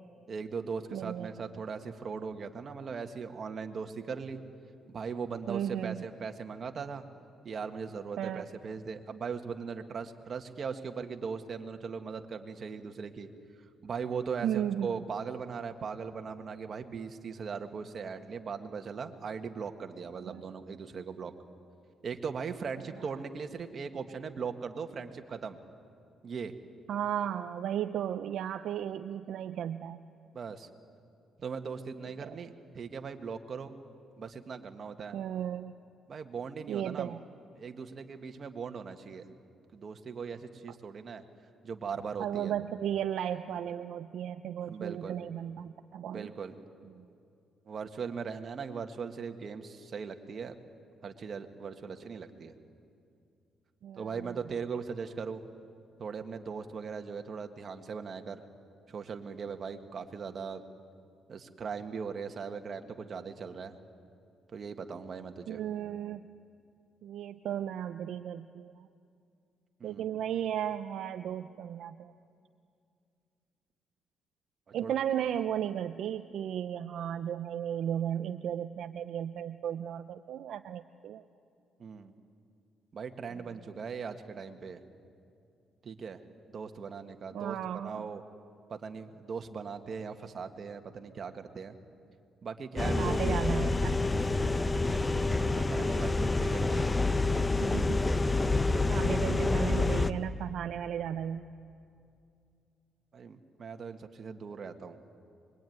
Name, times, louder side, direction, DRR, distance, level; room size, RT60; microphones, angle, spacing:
voice 1, 0.3-4.4 4.9-7.0 7.4-13.3 13.8-21.3 22.0-25.6 26.2-26.5 30.3-30.7 31.4-33.7 34.2-35.2 36.1-37.1 37.6-39.2 39.7-41.2 41.6-42.5 44.7-45.2 46.0-46.6 47.7-50.6 51.0-52.5 54.0-55.4 56.0-58.4 58.9-60.6 61.3-63.8 64.5-65.6 69.8-70.1 74.8-74.9 81.8-82.1 82.9-84.8 85.8-86.2 86.5-87.6 87.8-88.2 88.7-91.8 92.4-93.5 95.6-96.9 103.1-105.0, right 5 dB, 50° right, 6 dB, 1.8 m, -39 dB
voice 2, 0.9-1.5 5.5-6.0 8.2-8.4 14.4-14.9 20.2-20.4 26.9-30.0 32.2-32.4 35.1-35.7 36.7-37.2 42.2-46.3 46.9-47.1 53.8-54.4 65.5-66.3 67.0-68.9 69.8-72.1 74.7-81.2 87.3-88.0 92.8-94.0 97.6-98.1 98.9-101.5, right 10 dB, 75° right, 9 dB, 0.6 m, -35 dB
sound 1, 92.8-100.1, left 2 dB, 20° left, 0.9 m, -27 dB
24.5 x 22.5 x 9.5 m, 2.4 s
cardioid pair, 90°, 0 cm